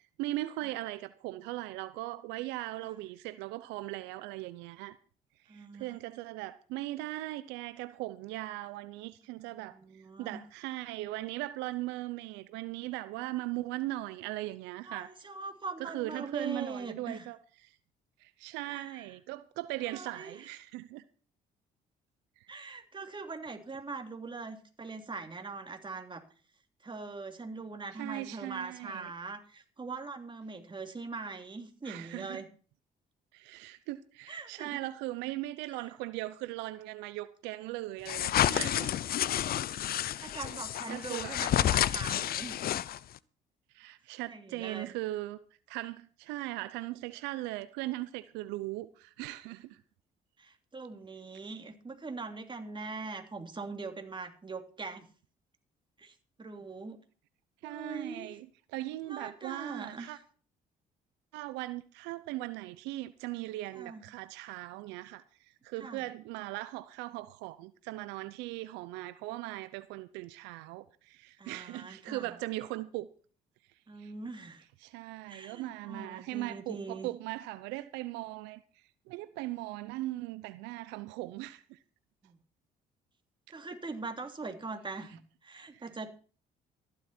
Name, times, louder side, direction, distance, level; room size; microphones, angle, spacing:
voice 1, 0.2-4.9 5.5-9.8 10.2-15.1 15.8-17.8 18.2-21.0 22.4-22.5 28.0-29.1 31.8-32.4 33.3-38.9 40.1-40.2 40.9-41.4 43.7-45.4 45.7-49.8 57.6-58.5 58.7-60.2 61.3-65.2 65.6-73.1 74.0-74.1 74.8-78.6 79.1-81.8 85.7-85.8, right 17 dB, 90° right, 0.7 m, -39 dB
voice 2, 5.5-6.0 9.5-10.4 14.9-17.3 18.7-19.1 19.8-20.5 22.5-26.2 26.8-32.5 34.3-34.9 38.5-38.8 40.2-42.6 44.3-44.9 50.4-55.1 56.0-57.0 57.6-58.4 59.0-60.2 63.7-64.0 65.8-66.0 71.4-72.3 73.9-74.6 75.3-77.1 82.2-82.4 83.5-86.1, right 4 dB, 25° right, 3.2 m, -42 dB
sound 1, 38.1-43.2, left 11 dB, 60° left, 0.6 m, -30 dB
14.5 x 11.5 x 4.4 m
supercardioid pair, 70°, 17 cm